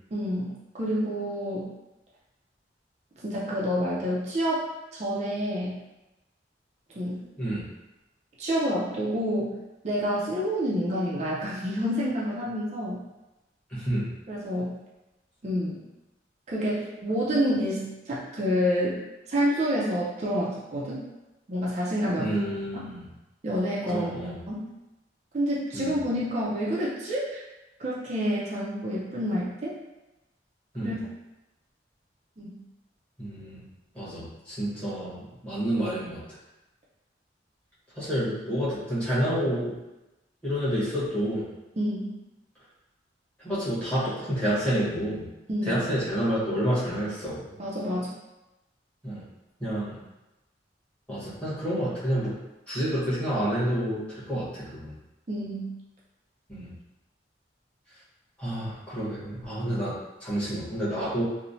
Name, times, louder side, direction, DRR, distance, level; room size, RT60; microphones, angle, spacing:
voice 1, 0.1-1.7 3.2-4.7 4.9-5.8 6.9-7.2 8.4-9.6 9.8-13.0 14.3-14.8 15.4-15.8 16.5-19.0 19.3-21.0 21.5-22.4 22.7-22.8 23.4-24.1 24.5-24.6 25.3-27.4 27.8-29.7 30.8-30.9 32.4-32.5 41.8-42.1 45.5-45.8 47.6-48.1 55.3-55.7, equal, 35° right, -6 dB, 0.5 m, -28 dB
voice 2, 13.7-14.0 22.2-23.0 23.9-24.4 25.7-25.9 30.7-30.9 33.2-33.6 33.9-36.2 38.0-39.7 40.4-41.4 43.4-45.3 45.7-47.4 49.0-49.2 49.6-50.0 51.1-52.3 52.7-54.0 54.3-54.9 56.5-56.7 58.4-59.9 60.2-61.2, equal, 5° left, -12 dB, 1.1 m, -29 dB
3.0 x 2.1 x 2.6 m, 1.0 s
head